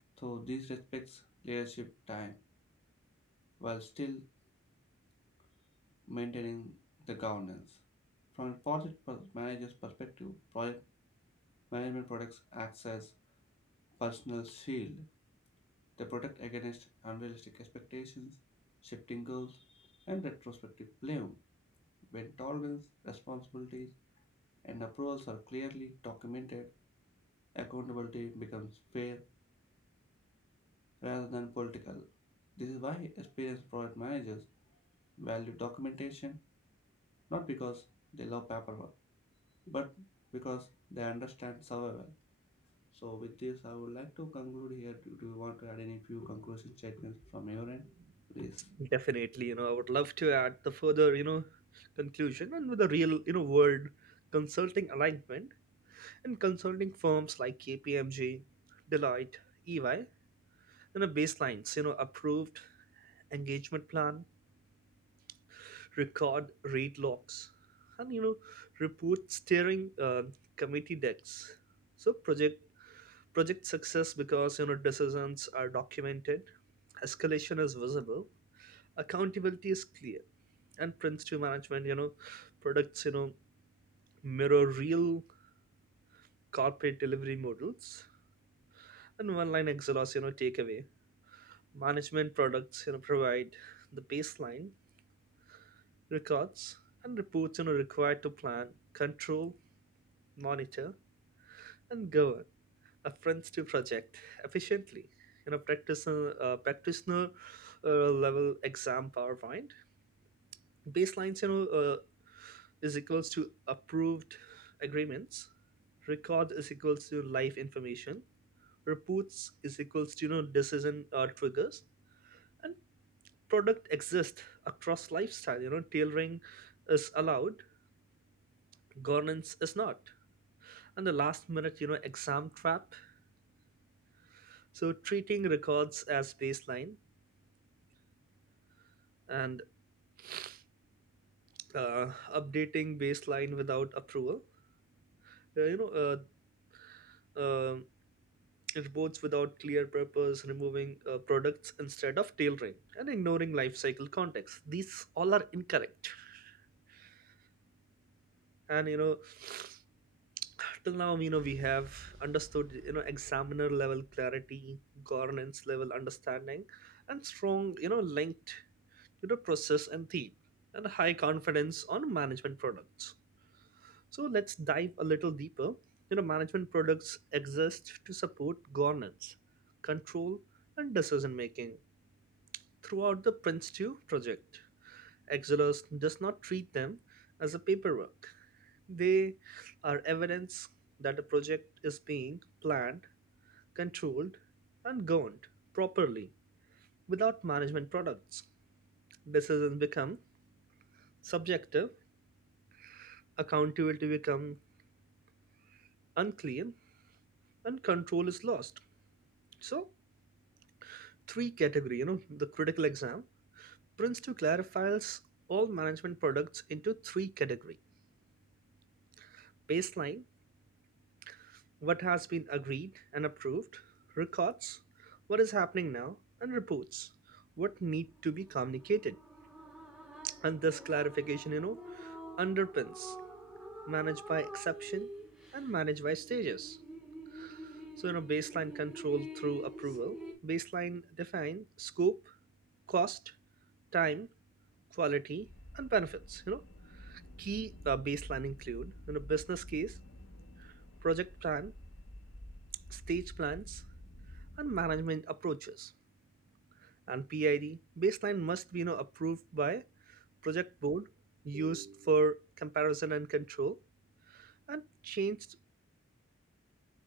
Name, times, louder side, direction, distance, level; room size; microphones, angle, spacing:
voice 1, 0.2-2.4 3.6-4.2 6.1-7.8 8.3-10.8 11.7-13.1 14.0-15.0 16.0-18.3 18.8-21.4 22.1-23.9 24.6-26.7 27.5-29.2 31.0-32.0 32.6-34.4 35.2-36.4 37.3-37.8 38.1-38.9 39.7-40.0 40.3-42.1 43.0-47.8 48.3-48.7, left 1 dB, 30° left, 1.1 m, -42 dB
voice 2, 48.8-51.5 51.7-53.9 54.3-55.5 55.9-58.4 58.9-59.3 59.7-60.1 60.9-62.7 63.3-64.2 65.5-67.5 68.0-70.3 70.6-71.6 72.1-76.4 76.9-78.3 78.6-80.2 80.8-83.3 84.2-85.2 86.5-88.1 88.8-90.8 91.3-94.7 95.5-95.6 96.1-96.8 97.0-99.5 100.4-100.9 101.5-102.4 103.0-105.1 105.5-109.8 110.9-112.0 112.3-115.5 116.0-118.2 118.9-121.8 122.3-122.7 123.5-124.5 124.8-127.6 129.0-130.0 130.6-133.1 134.5-137.0 139.3-139.6 140.2-140.6 141.7-144.4 145.3-146.2 146.8-147.8 148.7-156.5 157.0-157.1 158.7-159.8 160.4-164.8 165.1-168.6 169.2-170.3 170.7-173.1 173.8-173.9 174.2-175.8 176.1-179.3 179.8-180.4 180.8-181.8 182.8-187.0 187.4-188.3 188.9-190.7 191.0-193.0 193.8-194.3 194.8-195.4 195.7-196.3 197.1-198.4 199.3-200.2 201.2-201.9 202.8-204.6 206.2-206.7 207.6-208.7 209.6-209.9 210.8-213.2 213.6-215.2 215.5-217.8 219.2-220.2 221.3-221.4 221.8-223.8 224.1-227.1 227.6-229.2 230.2-233.1 233.9-235.1 235.5-236.8 237.3-240.2 240.4-242.3 242.9-243.2 243.9-244.3 244.9-245.5 245.7-246.6 247.0-249.9 251.0-251.7 252.9-253.8 254.6-255.9 257.1-259.8 260.4-261.1 261.4-263.8 264.3-265.4, right 5 dB, 40° right, 0.3 m, -34 dB
Explosion, 161.3-165.4, right 1 dB, 65° right, 3.0 m, -55 dB
eerie reversed vocal, 227.7-240.3, right 1 dB, 5° right, 1.6 m, -48 dB
sound 1, 245.4-255.0, left 1 dB, 75° left, 1.2 m, -50 dB
7.3 x 6.4 x 2.3 m
head